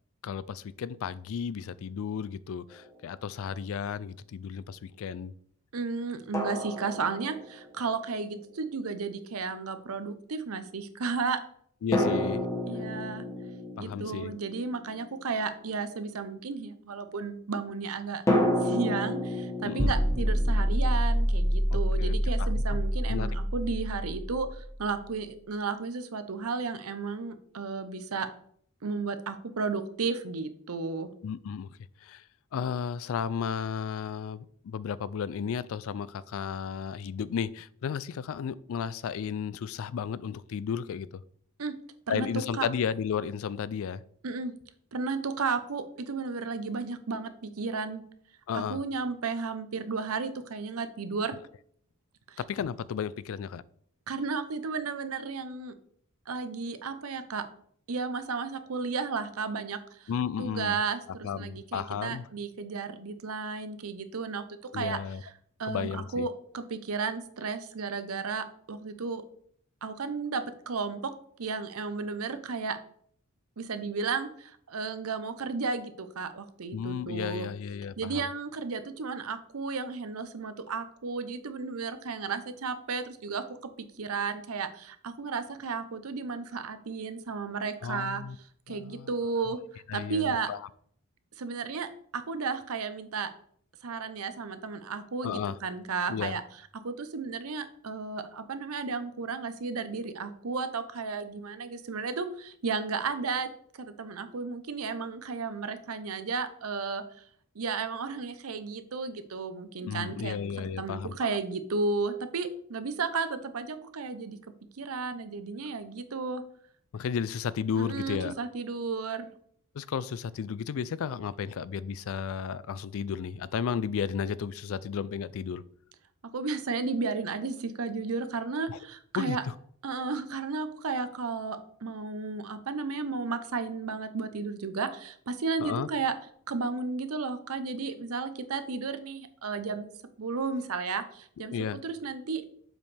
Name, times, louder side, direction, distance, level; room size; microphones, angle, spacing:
voice 1, 0.2-5.3 11.8-12.5 13.8-14.3 19.6-19.9 21.7-23.3 31.2-31.7 32.0-32.3 32.5-41.2 42.1-44.0 48.5-48.8 52.4-53.6 60.1-60.8 61.2-62.3 64.7-65.2 65.6-66.3 76.7-78.2 87.8-88.4 88.7-89.1 89.4-89.6 89.9-90.7 95.2-95.6 96.1-96.4 109.8-111.4 116.9-118.3 119.7-125.6 128.7-128.8 129.1-129.5 135.6-135.9 141.5-141.8, left 7 dB, 65° left, 0.3 m, -33 dB
sound 1, 2.7-2.9 6.3-7.8 11.9-15.6 18.3-21.0, left 1 dB, 15° left, 1.0 m, -31 dB
voice 2, 5.7-11.4 12.7-13.3 13.8-18.2 18.6-28.3 28.8-31.1 41.6-41.7 42.1-42.3 42.6-42.7 44.2-44.5 44.9-48.0 48.5-51.4 52.3-52.4 54.1-55.7 56.3-57.4 57.9-60.1 60.4-65.0 65.6-69.2 69.8-71.0 71.4-72.8 73.6-77.5 78.0-83.4 84.0-88.2 88.7-90.5 91.4-93.3 93.8-96.4 96.7-103.5 103.8-107.2 107.5-110.3 110.8-114.4 114.7-116.4 117.8-119.3 126.3-129.4 129.8-136.1 136.5-139.9 140.2-141.5 141.8-142.4, right 4 dB, 75° right, 0.7 m, -33 dB
sound 2, 19.8-24.8, equal, 10° right, 0.5 m, -27 dB
7.3 x 5.3 x 3.3 m
head